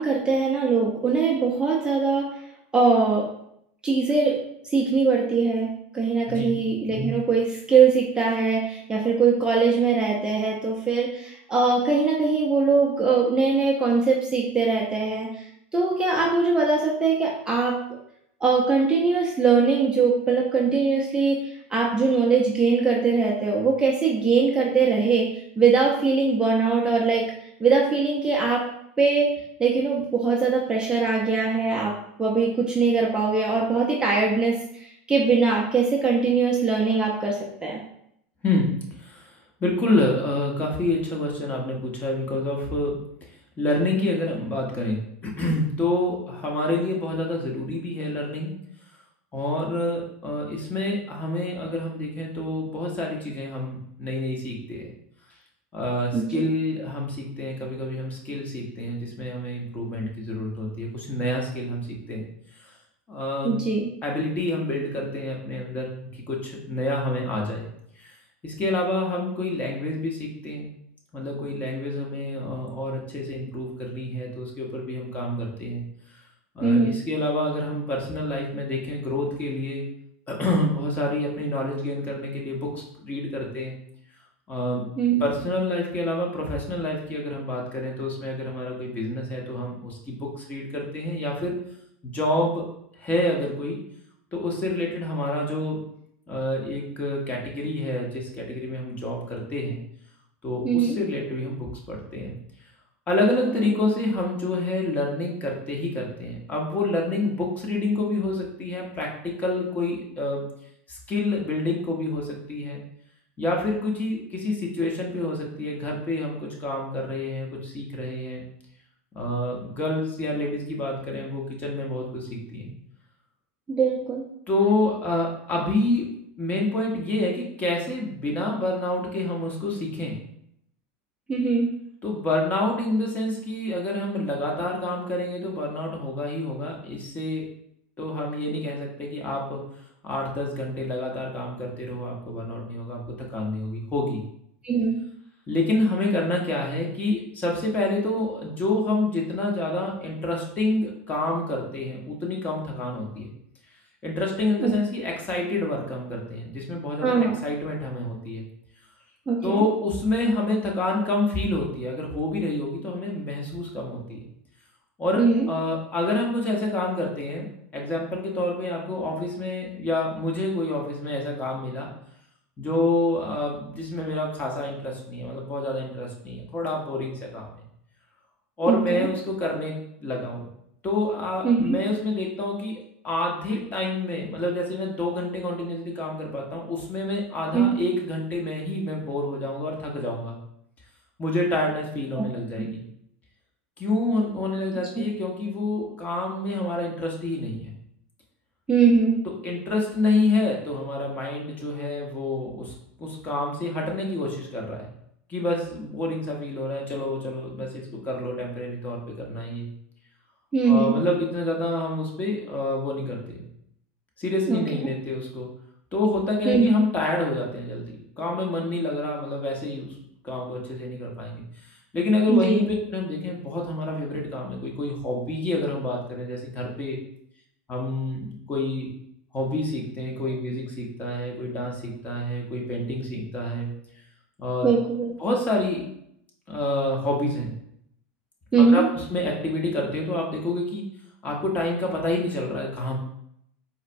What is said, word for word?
करते हैं ना लोग, उन्हें बहुत ज़्यादा अ, चीज़ें सीखनी पड़ती है कहीं न जी, कहीं, लाइक यू नो कोई स्किल सीखता है या फिर कोई कॉलेज में रहते हैं तो फिर अ, कहीं न कहीं वो लोग अ, नए-नए कॉन्सेप्ट सीखते रहते हैं। तो क्या आप मुझे बता सकते हैं कि आप अ, कंटीन्यूअस लर्निंग जो मतलब कंटीन्यूअसली आप जो नॉलेज गेन करते रहते हो, वो कैसे गेन करते रहे विदाउट फीलिंग बर्नआउट और लाइक विदाउट फीलिंग कि आप पे लाइक यू नो बहुत ज़्यादा प्रेशर आ गया है, आप अभी कुछ नहीं कर पाओगे और बहुत ही टायर्डनेस के बिना कैसे कंटिन्यूअस लर्निंग आप कर सकते हैं? हुँ। बिल्कुल अ, काफ़ी अच्छा क्वेश्चन आपने पूछा है बिकॉज़ ऑफ़ लर्निंग की अगर हम बात करें तो हमारे लिए बहुत ज़्यादा ज़रूरी भी है लर्निंग और अ, इसमें हमें अगर हम देखें तो बहुत सारी चीज़ें हम नई-नई सीखते हैं। अ, जी, स्किल हम सीखते हैं, कभी-कभी हम स्किल सीखते हैं जिसमें हमें इम्प्रूवमेंट की ज़रूरत होती है, कुछ नया स्किल हम सीखते हैं। अ, जी, एबिलिटी हम बिल्ड करते हैं अपने अंदर कि कुछ नया हमें आ जाए। इसके अलावा हम कोई लैंग्वेज भी सीखते हैं, मतलब कोई लैंग्वेज हमें अ, और अच्छे से इम्प्रूव करनी है तो उसके ऊपर भी हम काम करते हैं। हुँ, अ, हुँ, इसके अलावा अगर हम पर्सनल लाइफ में देखें ग्रोथ के लिए बहुत सारी अपनी नॉलेज गेन करने के लिए बुक्स रीड करते हैं। हुँ, पर्सनल लाइफ के अलावा प्रोफेशनल लाइफ की अगर हम बात करें तो उसमें अगर हमारा कोई बिजनेस है तो हम उसकी बुक्स रीड करते हैं या फिर जॉब है अगर कोई तो उससे रिलेटेड हमारा जो अ, एक कैटेगरी है जिस कैटेगरी में हम जॉब करते हैं तो हुँ, हुँ, उससे रिलेटेड भी हम बुक्स पढ़ते हैं। अलग-अलग तरीकों से हम जो है लर्निंग करते ही करते हैं। अब वो लर्निंग बुक्स रीडिंग को भी हो सकती है, प्रैक्टिकल कोई अ, स्किल बिल्डिंग को भी हो सकती है या फिर कुछ ही किसी सिचुएशन पे हो सकती है। घर पे हम कुछ काम कर रहे हैं, कुछ सीख रहे हैं। अ, गर्ल्स या लेडीज़ की बात करें वो किचन में बहुत कुछ सीखती हैं। बिल्कुल। तो अ, अभी मेन पॉइंट ये है कि कैसे बिना बर्नआउट के हम उसको सीखें। हुँ, हुँ, तो बर्नआउट इन द सेंस कि अगर हम लगातार काम करेंगे तो बर्नआउट होगा ही होगा। इससे तो हम ये नहीं कह सकते कि आप आठ दस घंटे लगातार काम करते रहो, आपको बर्नआउट नहीं होगा, आपको थकान नहीं होगी, होगी। हुँ, हुँ, लेकिन हमें करना क्या है कि सबसे पहले तो जो हम जितना ज़्यादा इंटरेस्टिंग काम करते हैं, उतनी कम थकान होती है। इंटरेस्टिंग इन द सेंस कि ओके, एक्साइटेड वर्क हम करते हैं, जिसमें बहुत ज़्यादा हाँ, एक्साइटमेंट हमें होती है। तो ओके, उसमें हमें थकान कम फ़ील होती है, अगर हो भी रही होगी तो हमें महसूस कम होती है। और हुँ, हुँ, अ, अगर हम कुछ ऐसा काम करते हैं, एग्ज़ाम्पल के तौर पे आपको ऑफ़िस में या मुझे कोई ऑफ़िस में ऐसा काम मिला जो अ, जिसमें मेरा ख़ासा इंटरेस्ट नहीं है, मतलब बहुत ज़्यादा इंटरेस्ट नहीं है, थोड़ा बोरिंग सा काम है और ओके, मैं उसको करने लगा हूँ। तो अ, हुँ, हुँ, मैं उसमें देखता हूँ कि आधे टाइम में मतलब जैसे मैं दो घंटे कंटिन्यूअसली काम कर पाता हूँ, उसमें मैं हुँ, आधा एक घंटे में ही मैं बोर हो जाऊँगा और थक जाऊँगा। मुझे टायर्डनेस फ़ील होने लग ओके, जाएगी। क्यों होन होने लग जाती अच्छा, है? क्योंकि वो काम में हमारा इंटरेस्ट ही नहीं है। हुँ, हुँ, तो इंटरेस्ट नहीं है तो हमारा माइंड जो है वो उस उस काम से हटने की कोशिश कर रहा है कि बस बोरिंग सा फ़ील हो रहा है, चलो, चलो बस इसको कर लो टेम्परेरी तौर पे करना है ये। हुँ, अ, हुँ, मतलब इतना ज़्यादा हम उस पे अ, वो नहीं करते, सीरियसली ओके, नहीं लेते उसको। तो होता क्या हुँ, है कि हुँ, हम टायर्ड हो जाते हैं जल्दी, काम में मन नहीं लग रहा मतलब वैसे ही उस काम को अच्छे से नहीं कर पाएँगे। लेकिन अगर जी, वहीं पे अगर हम देखें बहुत हमारा फ़ेवरेट काम है, कोई कोई हॉबी की अगर हम बात करें जैसे घर पे हम कोई हॉबी सीखते हैं, कोई म्यूज़िक सीखता है, कोई डांस सीखता है, कोई पेंटिंग सीखता है और बिल्कुल, बिल्कुल, बहुत सारी अ, हॉबीज़ हैं। हुँ, अगर हुँ, आप उसमें एक्टिविटी करते हो तो आप देखोगे कि आपको टाइम का पता ही नहीं चल रहा है कहाँ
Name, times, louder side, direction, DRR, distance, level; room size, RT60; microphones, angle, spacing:
voice 1, 0.0-2.3 2.7-3.3 3.8-4.4 4.7-15.4 15.7-17.8 18.4-21.4 21.7-25.3 25.6-27.3 27.6-28.7 29.0-29.3 29.6-37.8 56.1-56.3 63.4-63.9 76.6-76.9 85.0-85.2 100.6-101.0 123.7-124.3 131.3-131.7 144.6-145.0 154.6-154.7 157.0-157.3 159.3-159.6 165.2-165.5 178.6-179.1 181.4-181.8 187.5-187.7 192.2-192.3 192.6-192.7 195.0-195.1 198.7-199.2 210.5-210.9 214.5-214.8 216.5-216.7 222.3-222.6 234.6-235.1 238.5-238.8, right 4 dB, 15° right, -2 dB, 0.5 m, -21 dB
voice 2, 38.4-39.3 39.6-43.0 43.6-48.5 49.3-55.0 55.7-62.3 62.6-62.7 63.1-63.6 64.0-67.7 68.0-68.1 68.4-70.7 71.1-75.8 76.5-79.8 80.3-83.7 84.5-84.9 85.2-91.6 92.0-92.6 93.0-93.8 94.3-95.8 96.3-99.8 100.4-102.4 103.1-110.4 110.9-112.8 113.4-118.4 119.1-122.7 124.5-126.1 126.4-130.2 132.0-137.4 138.0-139.6 140.0-144.2 145.5-153.3 154.0-157.2 157.4-158.4 159.4-164.2 165.0-167.5 167.7-171.9 172.6-177.6 178.6-179.8 180.0-180.5 180.8-190.4 191.2-192.8 193.8-197.7 199.2-204.9 205.3-209.7 210.6-213.4 214.2-215.5 215.9-219.9 220.2-221.4 221.9-227.0 227.7-228.9 229.3-233.7 234.4-234.7 235.2-235.9 236.5-237.5 238.6-240.8 241.2-243.0, left 1 dB, 25° left, -1 dB, 0.9 m, -28 dB
4.0 x 2.1 x 2.6 m, 0.72 s
hypercardioid pair, 110°, 7 cm